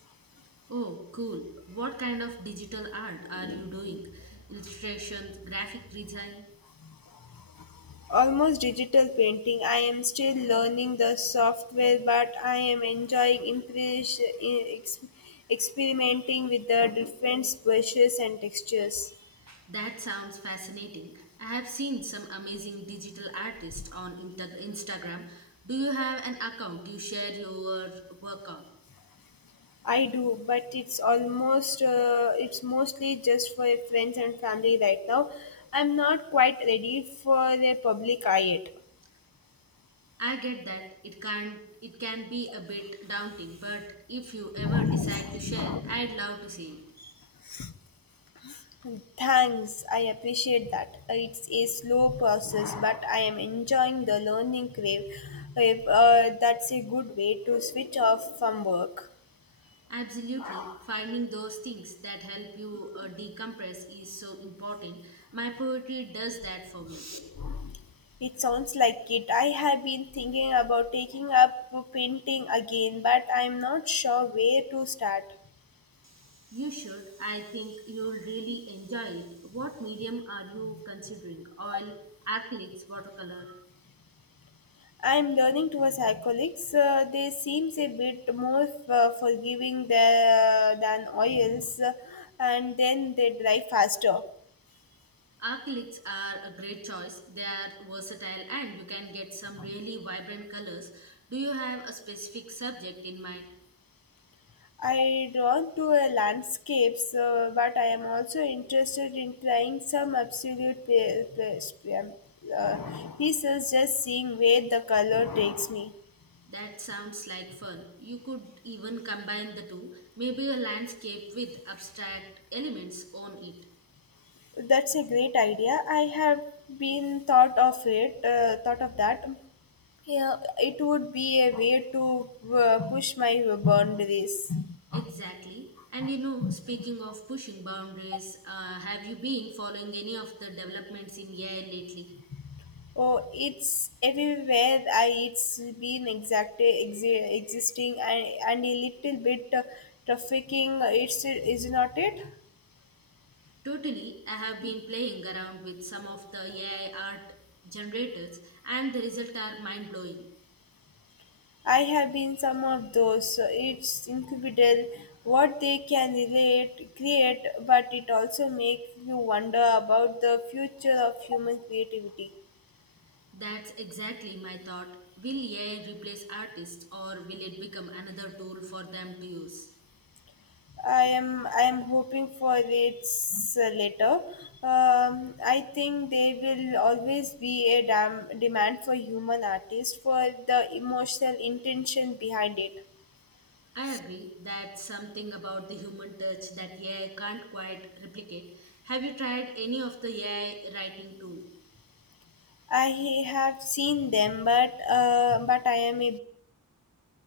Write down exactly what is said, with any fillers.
Oh, cool. What kind of digital art are you doing? Illustration, graphic design? Almost digital painting. I am still learning the software, but I am enjoying impress- ex- experimenting with the different brushes and textures. That sounds fascinating. I have seen some amazing digital artists on inter- Instagram. Do you have an account you share your work on? I do, but it's almost uh, it's mostly just for friends and family right now. I'm not quite ready for a public eye yet. I get that it can it can be a bit daunting, but if you ever decide to share, I'd love to see it. Thanks, I appreciate that. It's a slow process, but I am enjoying the learning crave. Uh, that's a good way to switch off from work. Absolutely. Finding those things that help you uh, decompress is so important. My poetry does that for me. It sounds like it. I have been thinking about taking up painting again, but I'm not sure where to start. You should. I think you'll really enjoy it. What medium are you considering? Oil, acrylics, watercolor? I'm learning towards acrylics. Uh, they seems a bit more uh, forgiving the, than oils, uh, and then they dry faster. Acrylics are a great choice. They are versatile and you can get some really vibrant colors. Do you have a specific subject in mind? I drawn to uh, landscapes, uh, but I am also interested in trying some absolute pa- pa- um, uh, pieces, just seeing where the color takes me. That sounds like fun. You could even combine the two, maybe a landscape with abstract elements on it. That's a great idea. I have been thought of it, uh, thought of that. Yeah, it would be a way to uh, push my boundaries. Exactly. And you know, speaking of pushing boundaries, uh, have you been following any of the developments in A I lately? Oh, it's everywhere. I it's been exactly exi- existing and, and a little bit uh, trafficking. It's is not it? Totally, I have been playing around with some of the A I art generators, and the results are mind blowing. I have been some of those. It's incredible what they can relate create, but it also makes you wonder about the future of human creativity. That's exactly my thought. Will A I replace artists or will it become another tool for them to use? I am I am hoping for its uh, later. Um, I think there will always be a dam- demand for human artists for the emotional intention behind it. I agree that something about the human touch that A I can't quite replicate. Have you tried any of the A I writing tool? I have seen them, but uh, but I am a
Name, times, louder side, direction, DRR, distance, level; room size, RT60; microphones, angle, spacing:
voice 1, 0.7-6.5 18.8-18.9 19.2-28.6 40.2-47.1 59.6-67.2 76.0-82.0 82.3-83.6 95.4-103.5 116.5-123.6 134.9-142.1 153.6-157.3 157.6-160.3 173.3-179.7 193.7-201.4, right 2 dB, 45° right, 4 dB, 3.9 m, -36 dB
voice 2, 8.1-15.0 15.2-19.1 29.8-38.6 44.6-45.9 47.5-47.7 48.4-59.1 60.4-60.7 67.1-67.7 68.2-75.2 85.0-94.2 104.8-112.1 112.4-115.9 124.6-129.4 130.1-135.0 136.4-136.8 143.0-152.3 154.6-154.7 161.6-172.3 175.4-175.5 180.8-192.7 202.7-206.2, left 5 dB, 70° left, 15 dB, 1.3 m, -26 dB
25.0 x 14.0 x 8.7 m, 0.65 s
cardioid pair, 40°, 36 cm